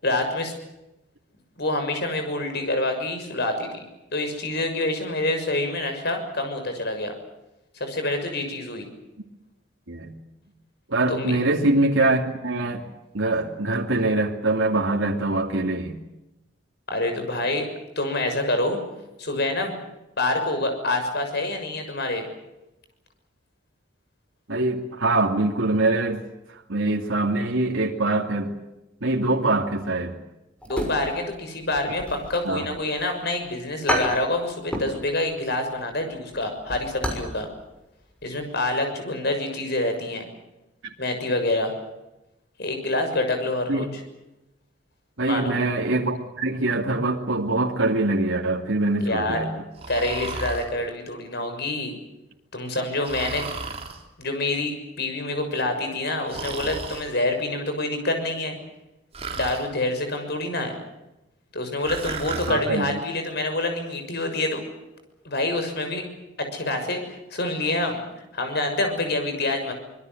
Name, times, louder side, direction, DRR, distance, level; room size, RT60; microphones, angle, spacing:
voice 1, 0.0-0.5 1.6-3.7 4.1-7.1 7.7-8.9 11.1-11.3 16.9-17.7 17.9-18.8 19.2-19.8 20.2-22.3 30.7-37.5 38.2-40.3 41.0-41.7 42.6-43.9 45.2-45.6 49.0-49.4 49.9-52.0 52.5-53.4 54.2-58.6 59.3-60.8 61.5-64.6 65.2-66.0 66.4-68.1 68.3-69.7, left 2 dB, 60° left, 6 dB, 6.6 m, -26 dB
voice 2, 10.9-12.9 13.1-16.0 24.5-26.2 26.5-28.5 29.0-30.2 32.4-32.7 43.7-43.8 45.2-49.5 62.5-62.9, right 2 dB, 90° right, 1 dB, 2.6 m, -23 dB
sound 1, 30.6-31.4 31.7-33.1 33.4-33.5 33.9-35.0 35.3-35.5 35.9-37.3 37.6-37.7 38.2-38.4 38.7-38.8, equal, 5° left, 6.2 m, -30 dB
Breathing, 49.8-50.7 53.0-54.0 56.3-57.0 59.1-59.7 61.8-62.6, right 3 dB, 30° right, 3.6 m, -33 dB
25.5 x 22.0 x 7.9 m, 0.95 s
head